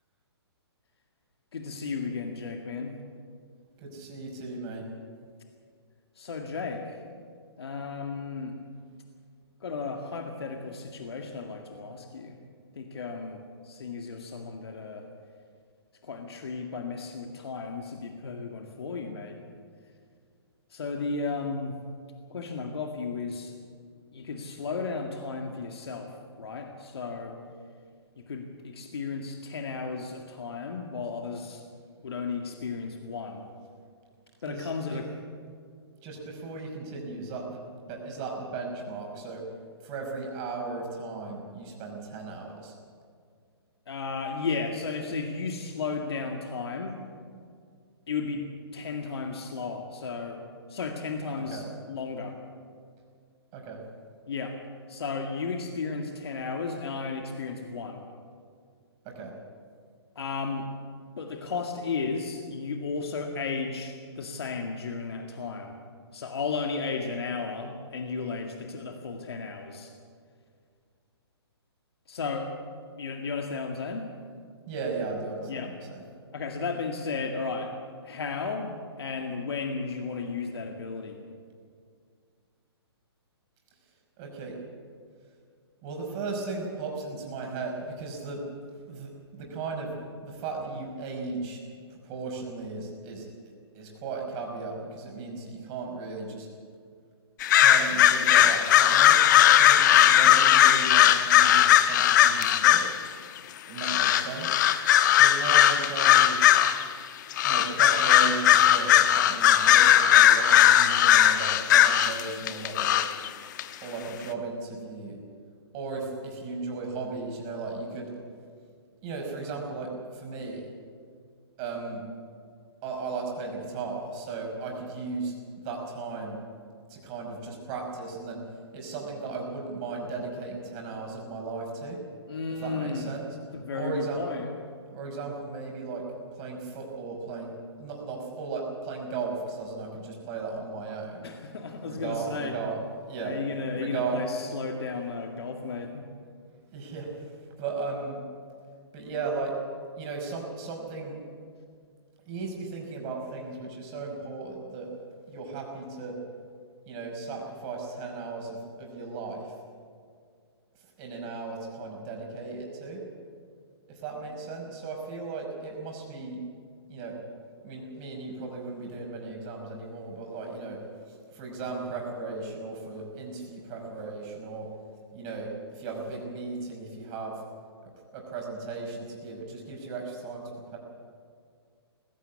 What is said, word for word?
Good to see you again, Jake, man. Good to see you too, mate. So, Jake, um, got a hypothetical situation I'd like to ask you. I think, um, seeing as you're someone that uh, is quite intrigued by messing with time, this would be a perfect one for you, mate. So the um, question I've got for you is, you could slow down time for yourself, right? So you could experience ten hours of time while others would only experience one. But it comes at a... Just before you continue, is that, the, is that the benchmark? So for every hour of time, you spend ten hours? Uh, yeah, so if, so if you slowed down time, it would be ten times slower. So, so ten times okay. longer. Okay. Yeah, so you experience ten hours and I experience one. Okay. Um, but the cost is you also age the same during that time. So I'll only age an hour and you'll age the, the full ten hours. So, you, you understand what I'm saying? Yeah, yeah, I do understand yeah. what you're saying. Okay, so that being said, alright, how and when would you want to use that ability? Okay, well the first thing that pops into my head, because the, the, the kind of, the fact that you age proportionally is, is, is quite a caveat, because it means that you can't really just You know, for example, like for me, um, I, I like to play the guitar, so I could use that time to kind of just practice, and then it's something that I wouldn't mind dedicating ten hours of my life to, mm, if that makes sense. Very or example, or example, maybe like playing football, playing not not or like playing golf, because I can just play that on my own. I was gonna golf, say, golf, yeah, are you gonna, are you gonna play slowed down uh, golf, mate? Yeah, but um. But yeah, like, you know, some, something, you need to be thinking about things which are so important that you're happy to, you know, sacrifice ten hours of, of your life in an hour to kind of dedicate it to, if that makes sense. So I feel like it must be, you know, I mean, me and you probably wouldn't be doing many exams anymore, but like, you know, for exam preparation or for interview preparation, or, you know, if you have a big meeting, if you have a presentation to give, it just gives you extra time to prepare.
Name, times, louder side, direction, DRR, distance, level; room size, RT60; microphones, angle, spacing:
voice 1, 1.5-2.9 6.2-7.0 7.6-8.5 9.6-12.4 12.7-15.1 16.0-19.4 20.7-21.7 22.3-23.5 24.1-26.1 26.4-27.3 28.2-31.6 32.0-33.5 34.4-35.1 43.9-47.0 48.1-48.4 48.7-50.4 50.7-52.3 54.3-54.5 54.9-58.0 60.2-60.7 61.2-65.7 66.1-69.9 72.1-72.5 73.0-74.1 75.5-75.7 76.3-77.7 78.0-81.2 132.3-133.0 133.5-134.5 141.2-142.5 143.2-146.1, left 4 dB, 70° left, 3 dB, 2.1 m, -34 dB
voice 2, 3.8-4.9 34.5-35.0 36.0-37.6 37.9-39.4 39.8-42.7 51.4-51.6 53.5-53.8 59.0-59.3 74.7-76.0 84.2-84.6 85.8-88.4 88.9-90.0 90.2-91.6 91.9-93.3 93.7-96.5 97.6-102.9 103.7-104.7 105.1-106.5 107.4-113.0 113.8-115.2 115.7-118.1 119.0-120.7 121.6-122.0 122.8-126.4 126.9-128.4 128.7-132.0 132.5-133.4 133.7-134.4 134.9-136.1 136.3-141.3 141.8-142.8 143.0-143.3 143.8-144.2 146.7-148.2 148.9-149.6 150.0-151.2 152.3-154.9 155.3-156.2 156.9-159.5 161.0-163.0 163.9-166.4 166.9-167.2 167.6-170.8 171.1-174.7 175.1-177.4 178.1-180.8, right 4 dB, 30° right, 1 dB, 5.4 m, -36 dB
sound 1, 97.4-103.0 103.8-106.8 107.3-113.3 113.6-113.7, left 11 dB, 45° left, 1.2 m, -19 dB
19.5 x 16.0 x 8.4 m, 2.2 s
hypercardioid pair, 130°, 14 cm